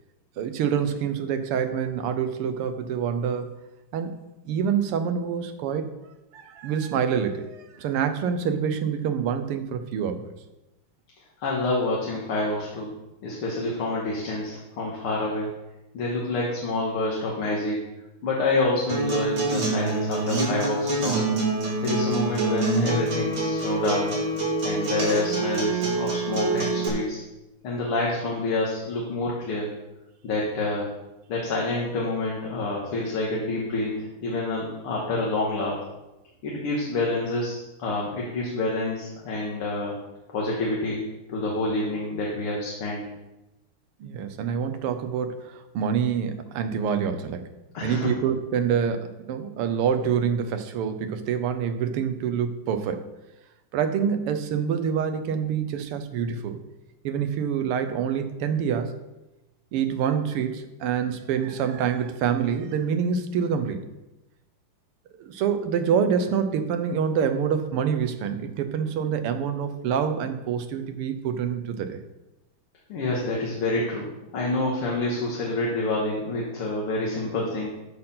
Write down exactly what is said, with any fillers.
Uh, children screams with excitement, adults look up with wonder, and even someone who's quiet will smile a little. So natural celebration become one thing for a few hours. I love watching fireworks too, especially from a distance, from far away. They look like small bursts of magic, but I also enjoy the silence after fireworks stop. There is a moment when everything slows down and the air smells of smoke and sweets, and the lights from the earth look more clear. That uh, that silent moment uh, feels like a deep breath, even uh, after a long laugh. It gives balances. Uh, it gives balance and uh, positivity to the whole evening that we have spent. Yes, and I want to talk about money and Diwali also. Like many people spend a, you know, a lot during the festival because they want everything to look perfect. But I think a simple Diwali can be just as beautiful. Even if you light only ten diyas, eat one sweets, and spend some time with family, the meaning is still complete. So the joy does not depend on the amount of money we spend. It depends on the amount of love and positivity we put into the day. Yes, that is very true. I know families who celebrate Diwali with a very simple thing.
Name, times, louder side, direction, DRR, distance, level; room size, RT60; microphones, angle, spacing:
voice 1, 0.4-3.5 3.9-5.9 6.3-10.3 44.0-47.5 47.8-53.1 53.7-56.6 57.0-59.0 59.7-63.9 65.2-72.0, right 7 dB, 90° right, 8 dB, 1.8 m, -26 dB
voice 2, 11.4-12.9 13.2-15.5 15.9-17.8 18.2-21.2 21.8-24.2 24.6-27.2 27.6-29.7 30.2-30.9 31.3-35.9 36.4-40.0 40.3-41.0 41.3-43.1 47.7-48.1 72.9-77.7, left 2 dB, 85° left, -3 dB, 2.5 m, -27 dB
Acoustic guitar, 18.9-26.9, right 2 dB, 60° right, 2.9 m, -26 dB
13.0 x 4.5 x 5.7 m, 0.98 s
omnidirectional pair, 2.4 m